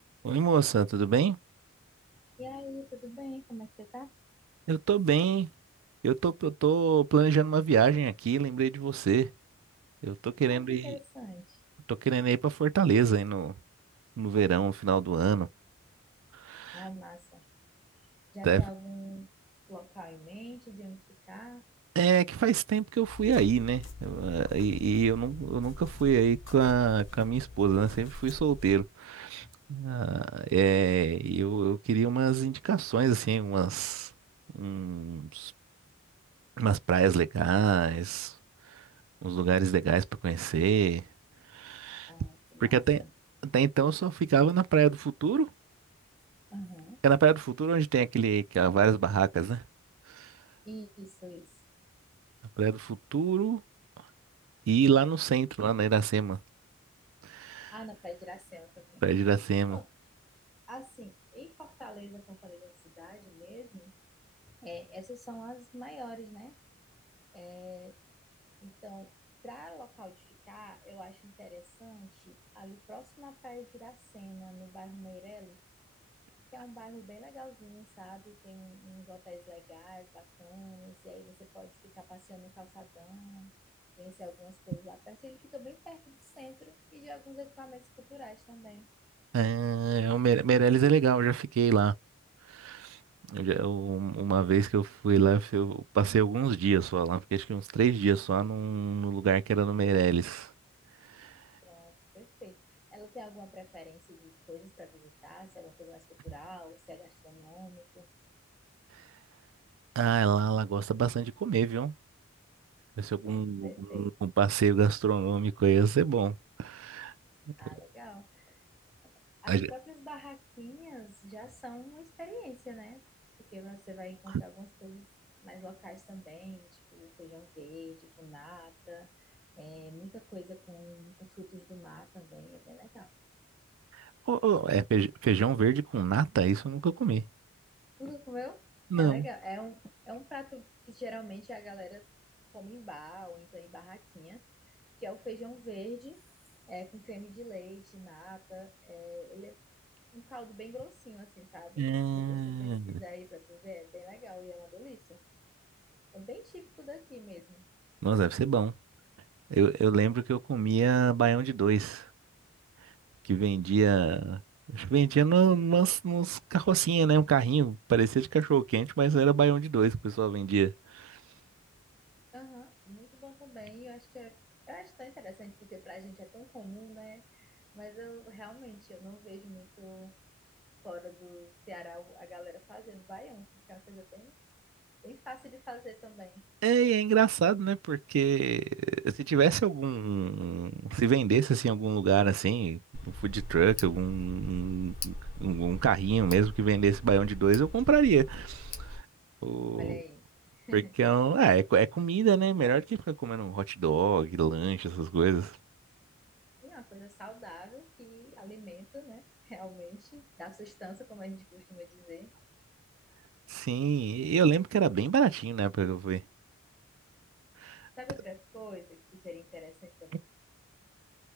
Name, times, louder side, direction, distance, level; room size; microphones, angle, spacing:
voice 1, 0.2-1.4 4.7-5.5 6.0-9.3 10.0-10.9 12.1-13.5 14.2-15.5 16.4-16.8 18.4-18.6 22.0-34.1 34.5-35.5 36.6-38.3 39.2-41.0 41.5-42.1 42.6-43.0 43.4-45.5 47.0-49.6 50.2-50.3 52.6-53.6 54.7-56.4 57.3-57.7 59.0-59.8 89.3-91.9 92.5-93.0 93.3-100.5 101.2-101.3 110.0-111.9 113.0-117.1 119.5-119.7 134.3-137.2 138.9-139.2 151.8-153.0 158.0-158.7 159.5-162.0 163.3-164.4 164.7-171.2 186.6-188.7 189.0-195.1 195.4-199.0 199.4-200.0 200.7-202.8 203.2-205.6 213.5-216.2 217.6-217.8, right 7 dB, 80° right, 0.3 m, -26 dB
voice 2, 2.4-4.1 10.4-11.6 16.7-17.4 18.3-19.3 19.7-21.6 29.4-29.5 42.1-43.1 46.5-47.0 50.6-51.5 57.7-59.0 59.7-59.9 60.7-63.9 64.6-66.6 67.3-68.0 68.6-69.1 69.4-75.6 76.5-83.5 84.0-88.9 101.6-102.6 102.9-108.1 113.2-114.4 117.6-118.6 119.0-119.1 119.4-123.0 123.4-125.1 125.4-133.1 138.0-138.6 139.0-142.1 142.5-144.4 145.0-146.2 146.7-149.6 150.1-155.2 156.1-157.6 172.3-174.4 174.7-180.2 180.8-184.3 185.0-186.4 199.7-200.2 200.5-200.9 202.7-202.8 206.6-212.3 218.0-220.2, equal, ahead, 0.6 m, -47 dB
sound 1, 23.0-28.8, left 2 dB, 65° left, 0.9 m, -44 dB
Tick, 192.9-199.0, left 2 dB, 40° left, 0.8 m, -41 dB
2.9 x 2.2 x 3.2 m
head